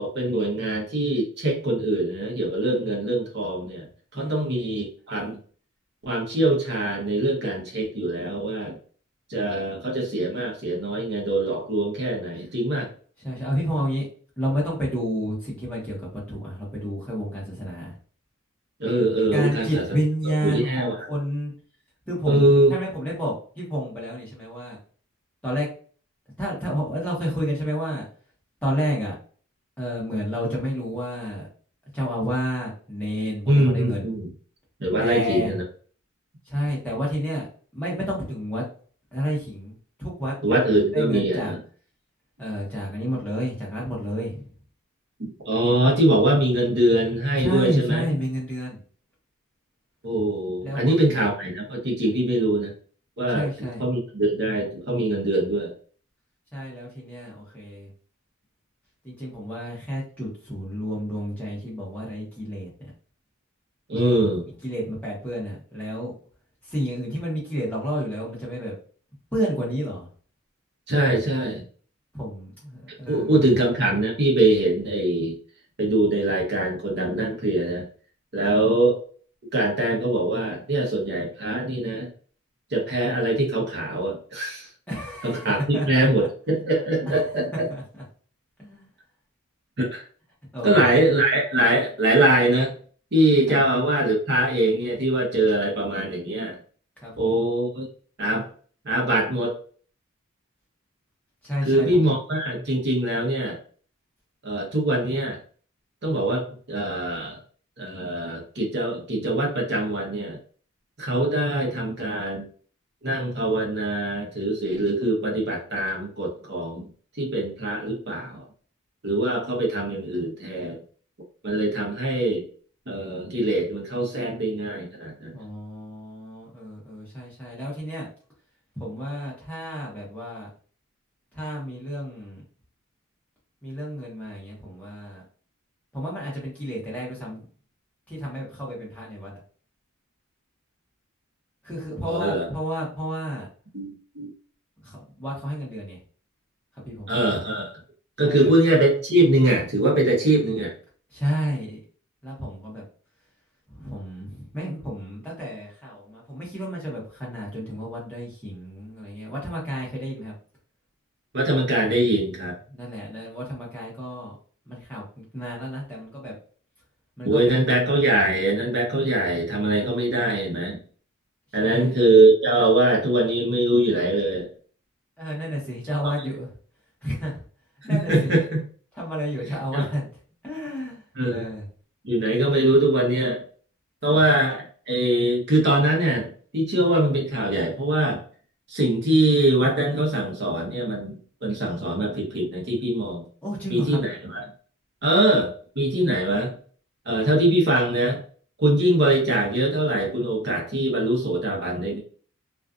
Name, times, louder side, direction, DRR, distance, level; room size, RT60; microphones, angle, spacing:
voice 1, 0.0-3.9 4.1-5.4 6.0-8.8 9.3-12.9 18.8-19.8 20.4-21.1 22.3-22.7 33.5-34.3 34.8-35.6 40.4-41.6 45.2-48.0 50.0-52.7 53.2-55.7 63.9-64.4 70.9-71.6 73.1-75.3 75.8-77.8 78.3-79.0 79.5-82.1 82.7-84.7 85.2-87.7 89.8-90.0 90.6-92.7 93.1-96.6 97.2-97.9 98.2-98.5 98.8-99.6 101.6-103.6 104.4-105.4 106.0-107.4 107.8-110.4 111.0-112.5 113.0-116.8 117.2-118.4 119.0-120.8 121.4-122.5 122.9-125.3 142.0-142.5 143.7-144.3 147.1-147.7 148.2-150.7 161.3-162.5 167.2-170.8 171.5-174.5 177.9-178.6 179.7-179.9 181.2-181.5 182.0-183.4 184.0-188.2 188.7-193.2 193.7-194.4 195.0-196.6 197.1-198.2 198.6-202.0, right 1 dB, 50° right, -1 dB, 0.8 m, -22 dB
voice 2, 4.1-4.6 13.2-14.0 14.4-16.0 16.3-17.9 19.3-21.5 22.1-22.4 22.7-24.8 25.4-25.7 26.4-28.0 28.6-29.1 29.8-31.5 31.9-34.1 35.0-35.5 36.5-37.5 37.7-38.6 39.1-39.7 40.0-40.3 40.9-41.5 42.4-44.4 47.4-48.8 50.6-51.3 53.3-53.8 56.5-57.9 59.0-62.9 64.6-66.1 66.7-68.7 69.3-70.1 72.1-73.3 84.9-86.3 87.7-87.8 88.6-88.9 90.5-90.9 93.5-93.6 97.0-97.4 101.4-102.0 125.3-128.1 128.8-130.5 131.3-132.4 133.6-135.2 135.9-137.4 138.1-139.4 141.6-143.5 144.8-146.0 146.8-147.1 148.2-148.5 151.1-151.8 152.2-152.8 153.8-160.3 162.7-164.3 164.7-165.0 165.3-166.3 167.2-167.8 171.6-172.0 175.2-176.5 177.0-177.4 177.8-178.3 178.9-180.1 180.4-181.0 181.3-181.6 184.1-184.2 193.4-194.0, equal, 5° left, -5 dB, 0.9 m, -30 dB
2.5 x 2.4 x 2.4 m, 0.43 s
head